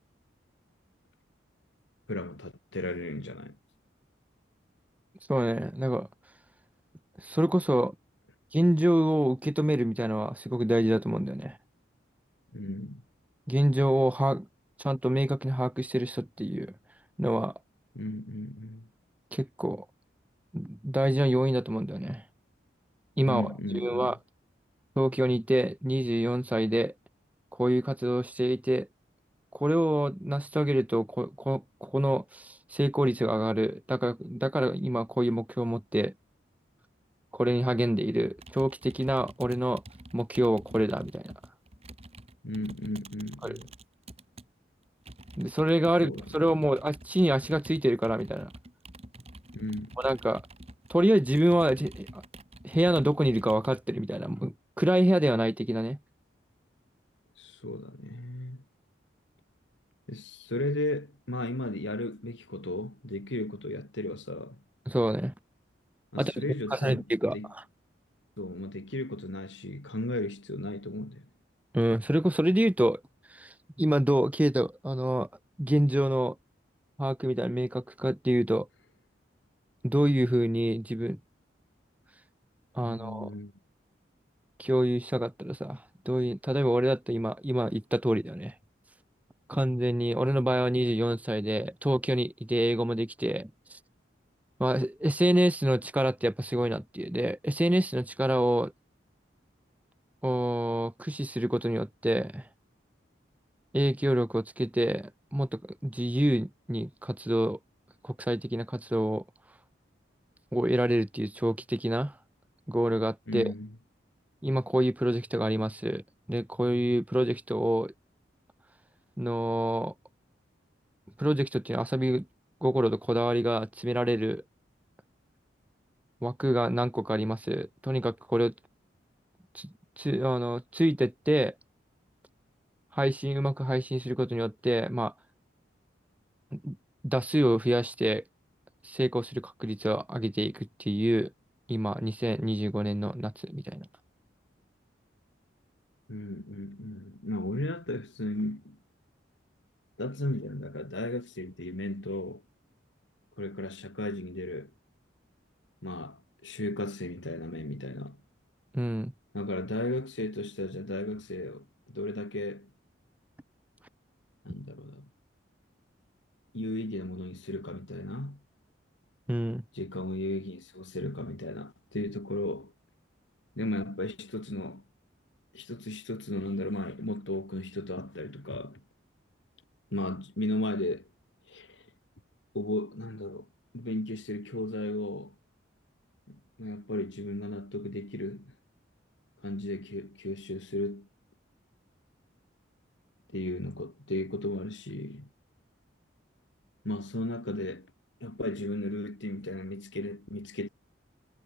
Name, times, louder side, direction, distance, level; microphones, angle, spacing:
voice 1, 2.1-3.6 12.5-13.0 18.0-18.9 23.3-24.1 42.4-43.7 46.0-46.2 49.5-50.0 57.4-58.6 60.1-64.6 66.1-67.0 67.3-67.5 68.4-71.3 82.8-83.5 113.3-113.7 146.1-148.8 150.0-152.4 153.4-154.7 155.8-158.2 159.3-162.7 164.4-165.1 166.5-168.4 169.7-172.7 173.6-174.8 175.5-178.8 179.9-181.1 181.5-181.8 182.5-183.5 183.7-185.3 186.3-188.5 189.4-191.1 193.3-195.3 196.8-197.9 198.2-200.7, left 1 dB, 80° left, 2.6 m, -35 dB
voice 2, 5.3-6.1 7.2-7.9 8.5-11.6 13.5-14.5 14.8-16.7 17.2-17.5 19.3-19.9 20.5-22.2 23.2-23.5 23.7-24.2 25.0-26.9 27.6-28.9 29.5-36.1 37.3-39.8 40.1-41.3 43.4-43.6 45.4-48.5 50.0-50.4 50.9-52.2 52.6-56.0 64.9-65.3 66.2-66.4 66.7-67.6 71.7-73.0 73.3-75.3 75.6-76.4 77.0-78.7 79.8-81.2 82.7-83.3 84.6-88.5 89.5-93.8 94.6-98.7 100.2-102.4 103.7-107.6 108.0-109.2 110.5-112.1 112.7-113.5 114.4-116.0 116.3-117.9 119.2-119.9 121.2-122.3 122.6-124.4 126.2-128.5 129.5-129.7 130.0-131.5 132.9-135.1 136.5-136.8 137.0-138.2 138.8-141.3 141.7-143.9 158.7-159.1 169.3-169.6, right 1 dB, 10° right, 0.6 m, -27 dB
Computer keyboard, 38.4-44.5 45.1-53.8, right 1 dB, 30° right, 4.8 m, -49 dB
head